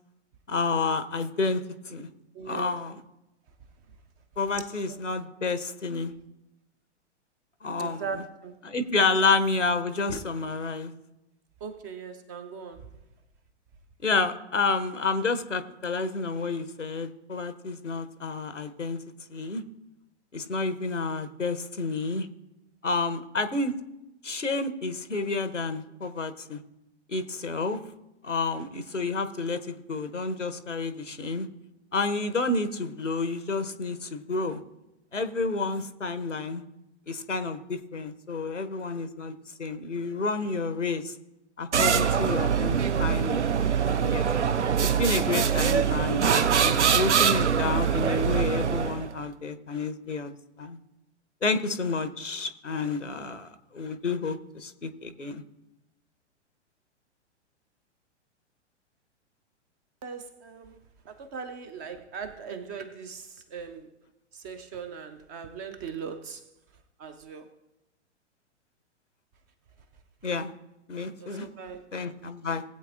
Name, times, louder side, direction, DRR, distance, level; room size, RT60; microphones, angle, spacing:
voice 1, 0.5-2.1 2.5-3.0 4.4-6.1 7.6-8.0 8.6-10.9 14.0-19.0 19.3-19.6 20.3-22.3 22.8-23.7 24.2-26.6 27.1-27.8 28.2-31.5 31.9-34.6 35.1-36.6 37.1-41.1 41.6-43.5 43.8-44.3 44.8-50.8 51.4-55.4 70.2-70.5 70.9-71.5 71.9-72.6, left 3 dB, 85° left, 11 dB, 1.0 m, -30 dB
voice 2, 2.3-2.8 7.8-8.5 11.6-12.9 60.0-60.8 61.1-63.9 64.3-66.4 67.0-67.5 71.2-71.8, right 6 dB, 15° right, 8 dB, 0.4 m, -39 dB
sound 1, 41.7-49.1, right 7 dB, 75° right, 0.7 m, -24 dB
19.5 x 8.2 x 2.5 m, 0.94 s
figure-of-eight pair, 110°, 36 cm